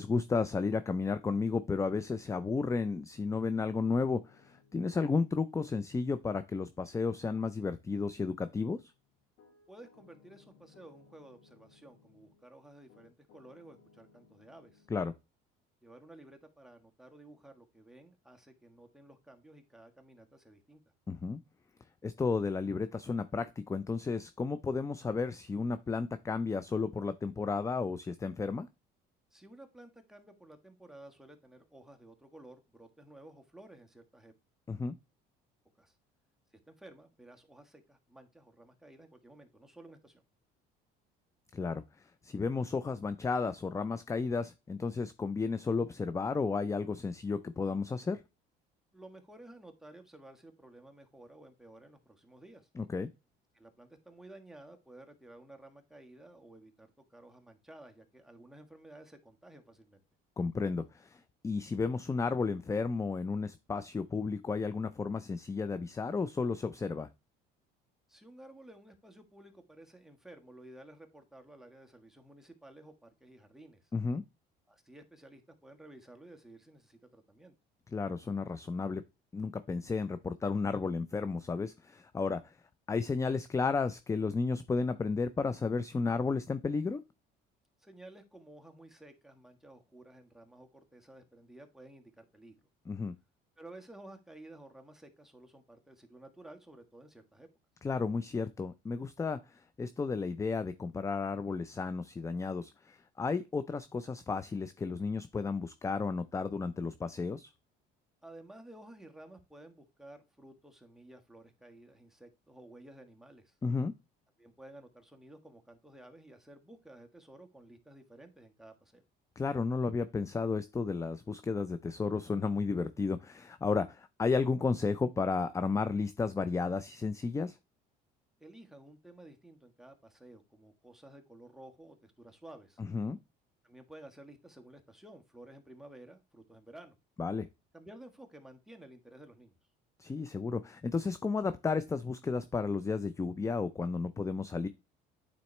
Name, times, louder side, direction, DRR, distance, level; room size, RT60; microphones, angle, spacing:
voice 1, 0.0-8.9 14.9-15.1 21.1-21.4 22.0-28.7 34.7-34.9 41.5-41.8 42.2-48.2 52.8-53.1 60.4-67.1 73.9-74.2 77.9-79.0 79.3-82.5 82.9-87.0 92.9-93.2 97.8-99.4 99.8-107.5 113.6-113.9 119.4-127.6 132.9-133.2 137.2-137.5 140.0-144.7, left 4 dB, 15° left, 12 dB, 0.4 m, -33 dB
Piano, 9.4-12.5 12.9-14.9, left 5 dB, 80° left, 2.9 m, -65 dB
voice 2, 9.7-14.9 15.8-20.8 29.3-34.3 35.8-36.0 36.7-40.2 48.9-52.7 53.5-60.0 68.1-73.9 74.7-77.5 87.8-92.7 93.6-97.5 108.2-113.5 114.4-119.1 128.4-132.8 133.6-137.0 137.7-139.6, right 1 dB, ahead, 4 dB, 1.4 m, -54 dB
9.3 x 4.1 x 3.2 m, 0.26 s
supercardioid pair, 100°, 20 cm